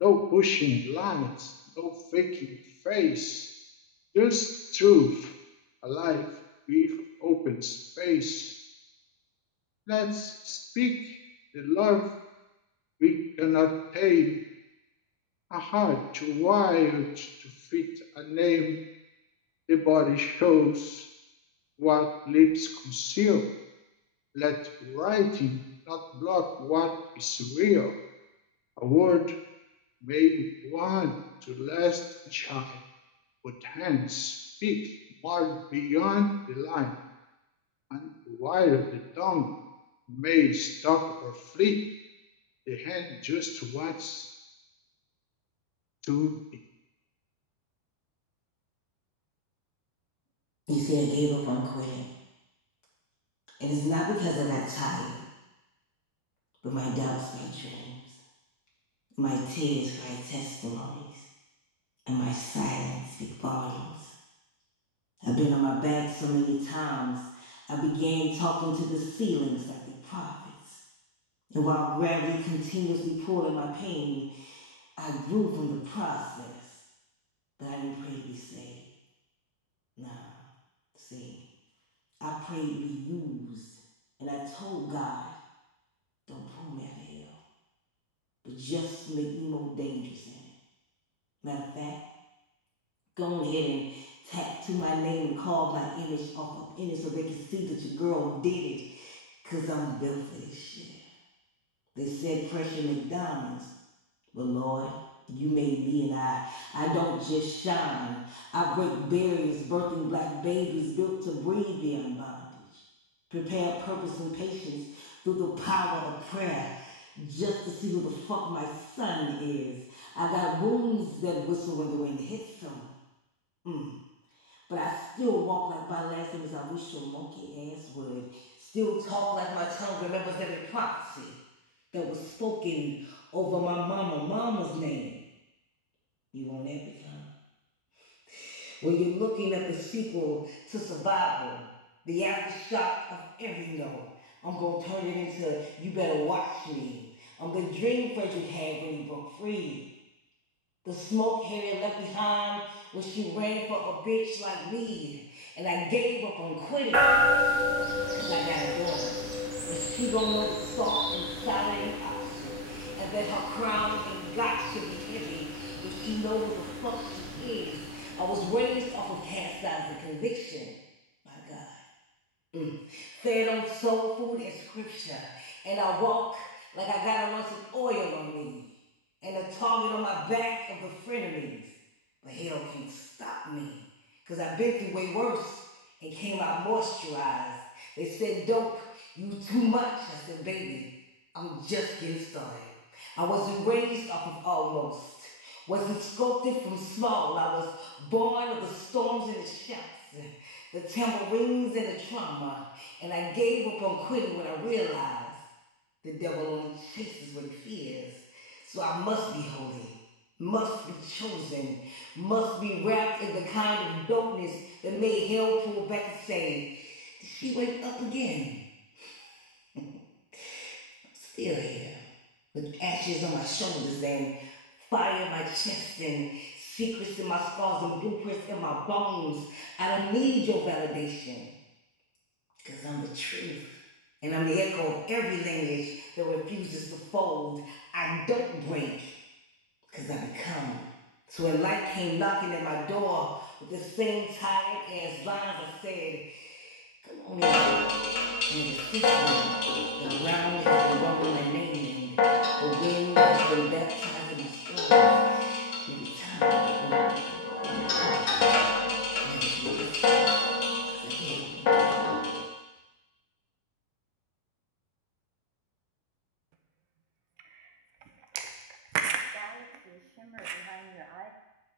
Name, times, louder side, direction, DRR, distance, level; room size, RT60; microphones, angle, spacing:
voice 1, 0.0-2.5 2.9-3.5 4.2-5.3 5.8-6.3 6.7-7.0 7.2-8.5 9.9-11.2 11.5-12.1 13.0-14.4 15.5-17.3 17.7-17.9 18.2-18.8 19.7-21.1 21.8-23.5 24.4-24.6 24.8-25.6 25.9-26.9 27.2-27.9 28.8-29.4 30.0-31.1 31.5-32.0 32.3-32.8 33.4-34.4 34.6-34.8 35.2-36.9 37.9-38.9 39.2-39.5 40.1-41.8 42.7-44.3 46.1-46.3, left 9 dB, 85° left, 6 dB, 2.6 m, -26 dB
voice 2, 50.7-52.1 53.6-55.2 56.6-58.0 59.2-61.2 62.1-64.1 65.2-70.8 71.5-76.7 77.6-78.9 80.0-80.4 81.1-81.4 82.2-83.6 84.2-85.3 86.3-87.3 88.4-90.5 91.4-92.0 93.2-99.2 99.4-101.1 101.9-103.7 104.3-105.0 105.3-112.6 113.3-122.9 123.6-123.9 124.5-128.2 128.6-131.3 131.9-135.2 136.3-137.3 138.3-141.7 142.0-149.9 150.8-157.2 158.1-159.2 159.7-170.7 171.2-171.8 172.5-178.6 179.2-181.6 182.2-183.8 184.3-185.6 186.0-190.9 191.3-199.8 200.1-205.3 206.0-210.0 210.4-218.6 219.0-219.3 219.7-219.8 220.3-220.8 221.2-222.1 222.5-224.6 224.9-231.5 232.6-233.8 234.2-239.1 239.9-240.9 241.3-247.9 248.5-249.6 250.0-258.4 259.2-260.3 260.9-262.1, left 1 dB, 35° left, -6 dB, 1.7 m, -32 dB
sound 1, 156.9-169.9, left 1 dB, 60° right, 0.8 m, -32 dB
sound 2, 247.4-262.4, left 3 dB, 65° left, 2.5 m, -26 dB
voice 3, 268.9-271.3, right 6 dB, 85° right, 5 dB, 2.8 m, -36 dB
8.3 x 4.6 x 7.2 m, 0.94 s
omnidirectional pair, 4.5 m